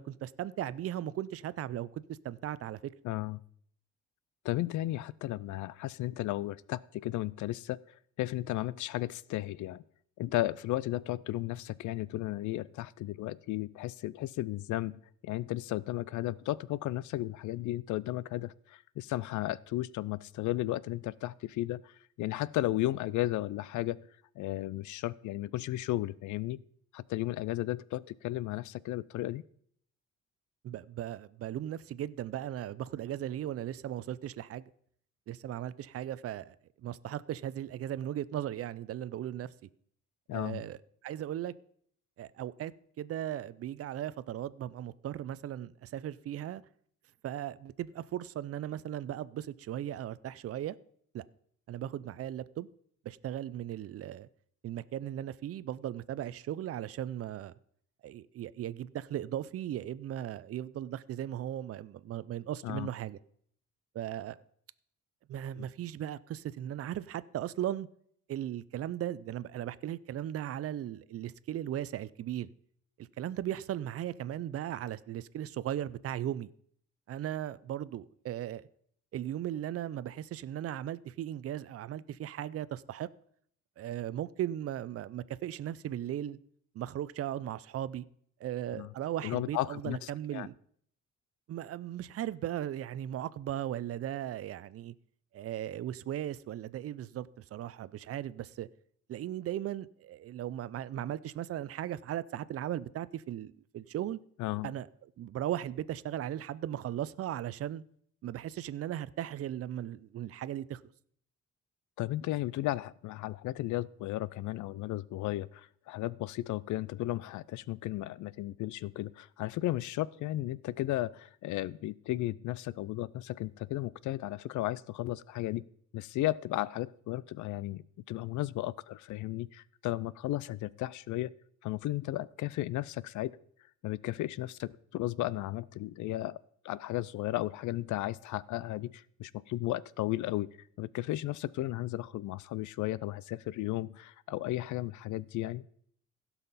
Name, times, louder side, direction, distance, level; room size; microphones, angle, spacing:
voice 1, 0.0-2.9 30.6-34.7 35.3-36.6 36.8-39.5 40.3-41.5 42.2-42.7 43.0-46.6 47.2-50.8 51.1-51.2 51.7-52.7 53.0-54.3 54.6-57.5 58.0-63.2 63.9-64.4 65.3-67.9 68.3-72.5 73.0-76.5 77.1-78.7 79.1-83.1 83.8-86.4 86.7-88.0 88.4-90.5 91.5-94.9 95.3-98.7 99.1-104.2 104.6-107.8 108.2-110.8, right 11 dB, 50° right, 0.5 m, -37 dB
voice 2, 3.0-3.4 4.4-7.8 8.2-9.8 10.2-24.0 24.4-26.6 26.9-29.4 40.3-40.6 62.6-62.9 65.6-65.7 88.7-88.9 89.2-90.5 104.4-104.7 112.0-125.6 125.9-131.3 131.6-133.4 133.8-136.4 136.6-140.5 140.8-145.6, left 16 dB, 75° left, 0.4 m, -34 dB
16.0 x 5.7 x 4.1 m
cardioid pair, 90°, 30 cm